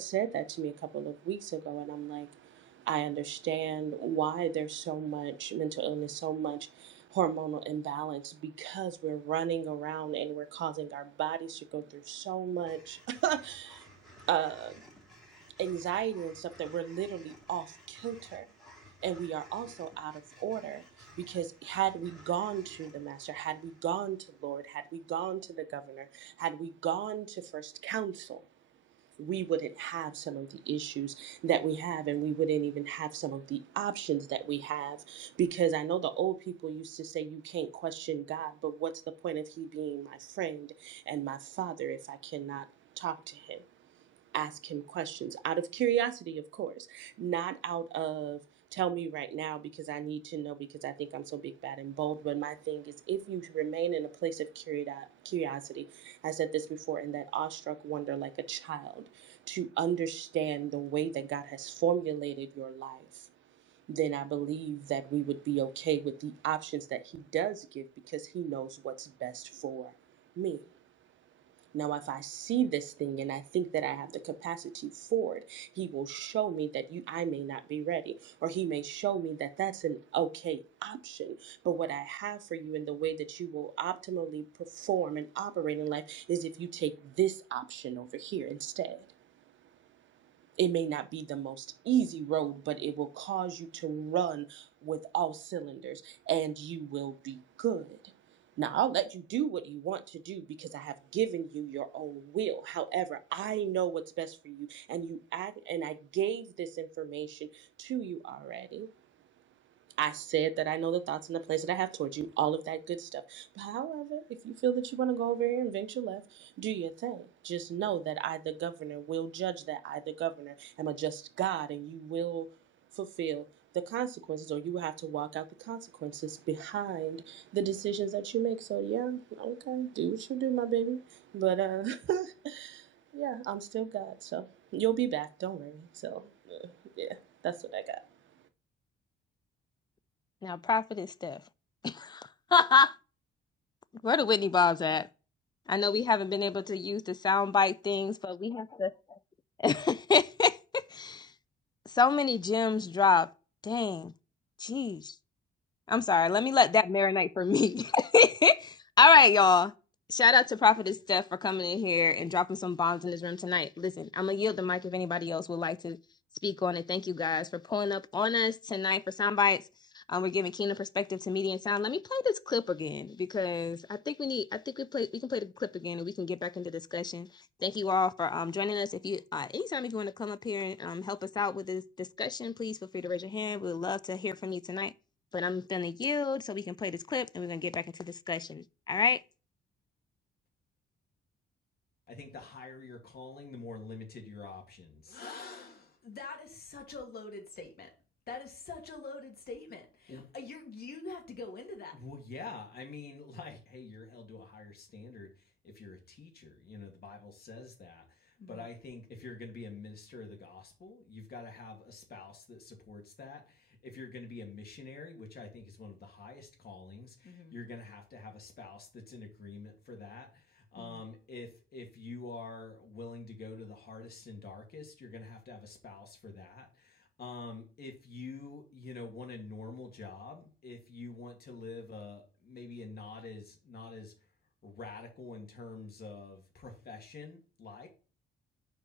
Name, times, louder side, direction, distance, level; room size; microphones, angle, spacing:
voice 1, 0.0-13.9 14.3-14.8 15.6-18.5 19.0-28.4 29.2-42.7 43.0-43.6 44.3-48.4 48.7-63.3 63.9-69.9 70.4-70.6 71.7-89.1 90.6-98.1 98.6-108.9 110.0-122.5 122.9-123.4 123.7-138.0, right 10 dB, 70° right, 0.7 m, -34 dB
sound 1, 12.6-25.0, left 1 dB, ahead, 3.1 m, -56 dB
voice 2, 140.4-141.4 141.8-143.0 144.0-145.1 145.7-148.9 149.6-151.3 151.9-153.3 153.6-154.1 154.6-155.1 155.9-159.7 160.1-166.0 166.4-169.6 170.0-177.3 177.6-184.9 185.3-189.2, left 5 dB, 20° left, 0.3 m, -28 dB
voice 3, 192.1-197.9 198.3-234.1 234.6-237.9, left 3 dB, 50° left, 2.3 m, -46 dB
5.1 x 4.7 x 5.6 m
cardioid pair, 90°, 20 cm